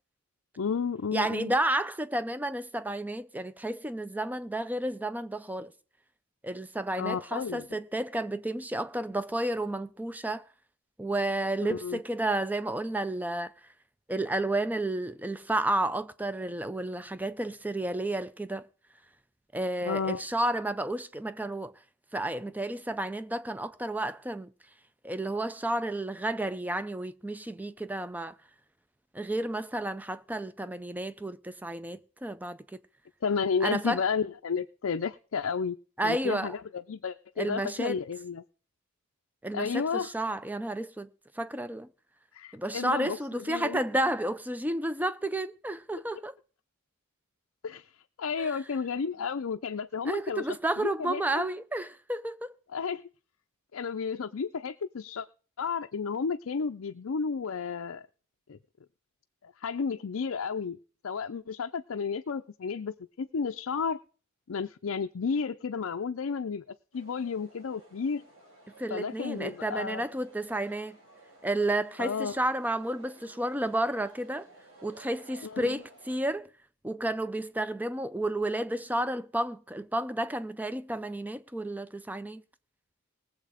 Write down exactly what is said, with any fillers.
امم يعني امم ده عكس تماما السبعينات، يعني تحسي ان الزمن ده غير الزمن ده خالص. السبعينات اه حاسة قوي. الستات كانت بتمشي اكتر ضفاير ومنكوشة، ولبس امم كده زي ما قلنا ال- الالوان ال- الفاقعة اكتر، ال- والحاجات السريالية كده. آه، اه الشعر ما بقوش ك- ما كانوا في متهيألي السبعينات ده كان اكتر وقت اللي هو الشعر الغجري يعني، ويتمشي بيه كده، مع غير مثلا حتى الثمانينات والتسعينات بعد كده. الثمانينات انا دي بقى فاك اللي كانت ضحكة قوي، كان فيها حاجات ايوه، غريبة كده، فاكرة ال... المشات ال... المشات في ايوه. الشعر يا نهار اسود، فاكره ال- يبقى ابر الشعر اسود وفيه حتت الاكسجين. ذهبي، اكسجين بالظبط كده. ايوه كان غريب قوي، وكان بس هما انا كنت كانوا شاطرين بستغرب في ماما حتة. قوي. كانوا بي- شاطرين في حتة الشعر، ان هما كانوا بيدوله آه، حجم كبير قوي، سواء مش عارفة الثمانينات ولا التسعينات، بس تحس ان الشعر منف... يعني كبير كده، معمول دايما بيبقى فيه فوليوم كده وكبير. في فده كان الاتنين بيبقى الثمانينات والتسعينات، اللي تحسي اه. الشعر معمول بالسشوار لبره كده، وتحسي سبراي مم. كتير. وكانوا بيستخدموا، والولاد الشعر البانك البانك ده كان متهيألي الثمانينات والتسعينات.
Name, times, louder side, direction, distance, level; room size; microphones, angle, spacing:
voice 1, 0.6-1.5 7.0-7.6 11.7-12.0 19.8-20.2 33.2-35.8 36.0-38.4 39.5-40.1 42.3-43.8 47.6-47.9 48.2-50.5 50.8-51.5 52.7-53.0 53.7-55.3 55.6-58.0 58.5-58.6 59.4-60.8 61.0-64.0 64.5-66.6 66.9-68.2 68.9-70.0 72.0-72.4 75.4-75.8, left 5 dB, 70° left, 0.5 m, -32 dB
voice 2, 1.1-5.7 6.4-10.4 11.0-13.5 14.1-18.7 19.5-21.7 22.1-24.5 25.0-28.4 29.1-32.8 33.6-34.0 36.0-36.6 37.4-38.0 39.4-41.1 41.4-41.9 42.5-46.3 48.4-48.6 50.0-52.5 68.8-71.0 71.4-74.5 74.8-76.5 76.8-82.4, right 1 dB, 10° right, 0.5 m, -31 dB
sound 1, 66.9-76.2, right 2 dB, 70° right, 5.5 m, -56 dB
19.5 x 7.4 x 4.9 m
head